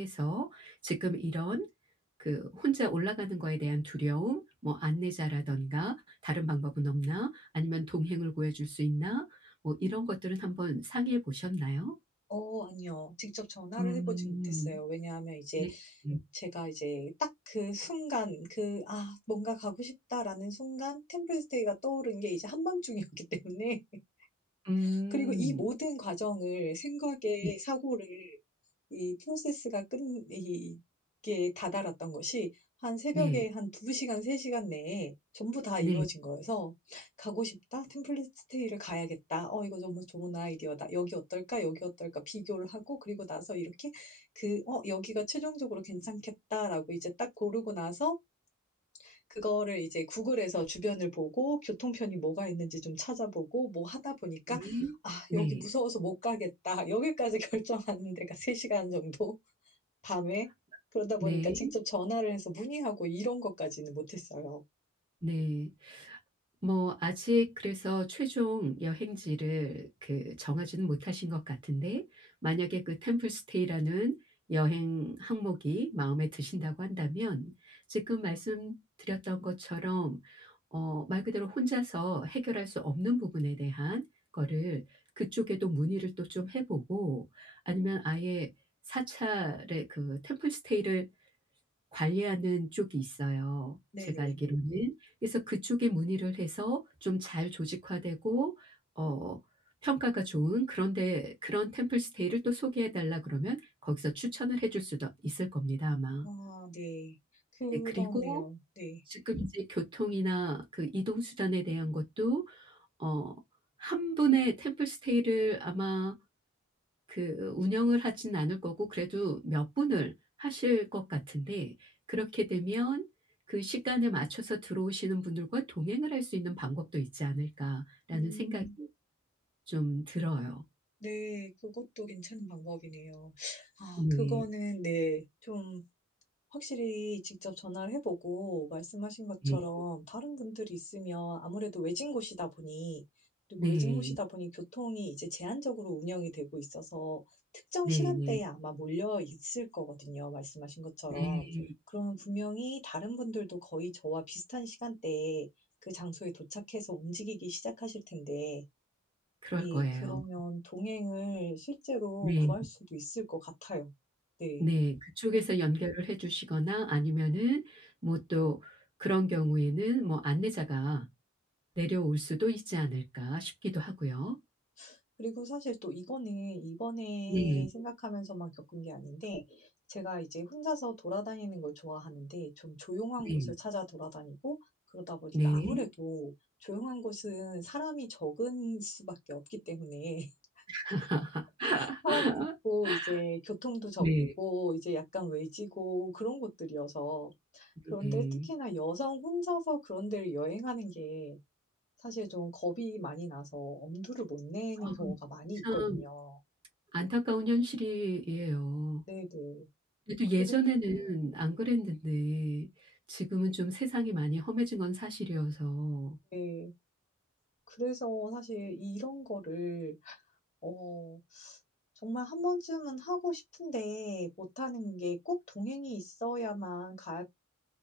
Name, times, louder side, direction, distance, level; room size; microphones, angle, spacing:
voice 1, 0.0-1.7 2.2-6.0 6.2-12.0 13.8-14.7 15.6-15.7 16.0-16.2 24.6-25.6 27.4-27.5 33.1-33.4 35.8-36.0 54.5-54.9 55.3-55.6 61.2-61.7 65.2-66.2 66.6-74.2 74.5-78.8 79.1-84.0 84.3-84.8 85.2-88.5 88.9-91.1 91.9-93.8 94.2-95.0 95.2-99.4 99.8-106.3 107.7-108.4 109.1-113.3 113.8-116.2 117.1-120.1 120.4-123.1 123.5-128.9 129.7-130.6 134.0-134.4 139.4-139.6 143.6-144.2 147.9-148.4 151.1-151.7 159.4-160.2 162.2-162.5 164.6-171.1 171.8-174.4 177.3-177.7 183.2-183.5 185.3-185.9 190.7-192.5 192.8-193.2 194.0-194.3 197.9-198.5 204.8-205.1 205.6-206.0 206.9-209.0 210.1-212.7 213.1-216.2, right 1 dB, 25° right, 0.6 m, -32 dB
voice 2, 12.3-15.9 16.3-23.8 25.1-28.4 28.9-30.8 31.2-32.5 32.8-48.2 49.0-54.8 55.0-59.3 60.0-60.5 60.9-64.6 93.9-94.4 106.2-107.1 107.6-109.0 128.1-128.7 131.0-135.8 136.5-143.0 143.5-147.2 147.7-151.5 151.9-155.5 155.8-158.6 159.6-162.6 162.9-163.9 164.4-164.7 165.3-165.4 174.8-184.6 184.9-186.3 186.6-190.3 191.8-192.3 192.6-194.0 194.4-201.4 202.0-206.4 209.1-209.7 210.4-210.6 216.3-216.7 217.7-220.2 220.6-221.6 222.0-227.2, equal, 35° left, 1.0 m, -36 dB
2.5 x 2.4 x 2.2 m
head